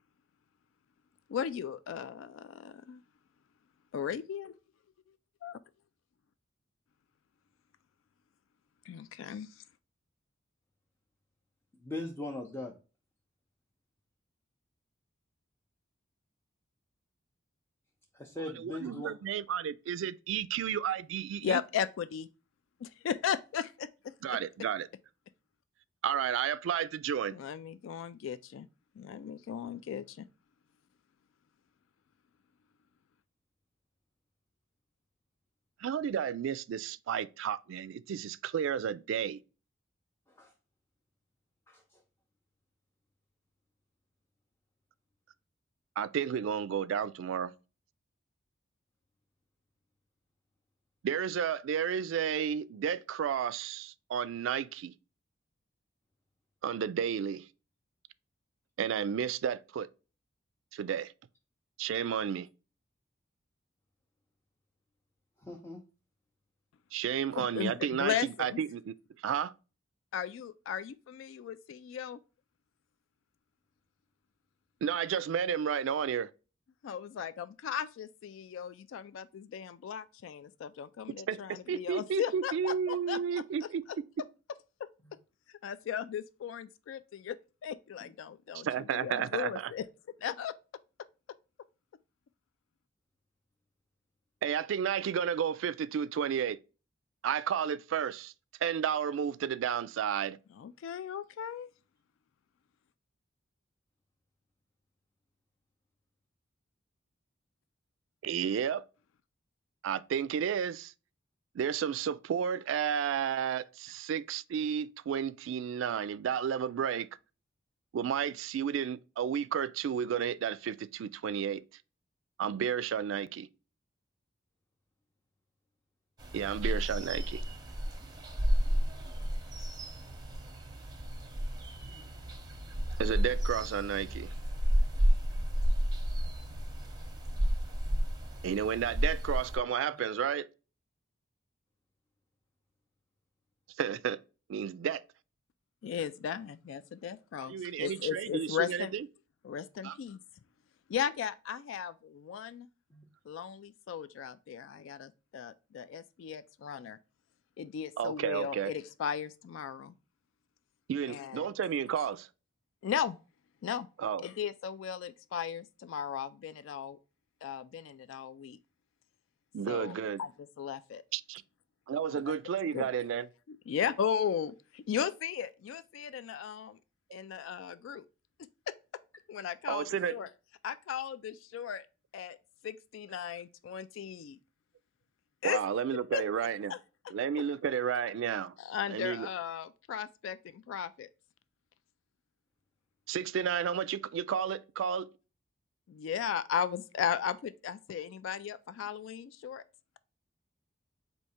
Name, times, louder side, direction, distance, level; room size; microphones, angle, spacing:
voice 1, 1.3-3.0 3.9-4.5 5.4-5.6 8.9-9.5 21.4-22.3 22.8-23.9 27.3-28.7 29.0-30.2 67.4-68.6 70.1-72.2 76.8-83.4 85.6-87.4 87.6-88.7 88.9-89.8 90.2-90.5 100.6-101.7 145.8-148.9 149.4-150.2 150.9-152.7 153.3-157.0 157.6-159.9 161.1-161.5 162.8-163.2 163.6-163.9 164.2-167.0 167.4-168.6 169.7-170.3 170.6-171.0 172.1-172.3 172.7-172.9 173.5-176.8 177.1-178.0 179.3-180.3 180.6-181.8 182.1-182.4 182.6-184.4 185.4-185.6 186.1-186.2 186.7-186.8 188.6-191.1 195.9-199.6, left 8 dB, 85° left, 0.3 m, -36 dB
voice 2, 11.8-12.7 18.1-19.1 40.3-40.5 41.7-42.0 65.4-65.8 88.0-88.1 137.9-138.0 139.9-140.0 152.9-153.0, left 2 dB, 15° left, 0.5 m, -41 dB
voice 3, 18.6-21.6 24.2-24.9 26.0-27.4 35.8-39.4 46.0-47.5 51.0-54.9 56.6-57.5 58.8-59.9 60.7-61.1 61.8-62.5 66.9-68.9 69.2-69.5 74.8-76.3 81.3-83.8 88.6-89.7 94.4-96.6 97.2-98.3 98.6-100.4 108.2-108.8 109.8-110.9 111.5-117.1 117.9-121.6 122.4-123.5 126.3-127.4 133.0-134.3 138.4-140.5 143.8-144.2 144.5-145.0 147.4-149.1 149.8-150.0 158.0-158.7 160.9-162.3 164.0-164.2 169.5-170.2 171.1-171.4 171.9-173.3 179.7-180.1 185.4-186.7 187.1-188.5 188.9-189.3 193.1-195.1, right 8 dB, 80° right, 0.3 m, -32 dB
sound 1, 126.2-139.6, equal, 20° right, 0.7 m, -31 dB
4.5 x 2.8 x 4.1 m
head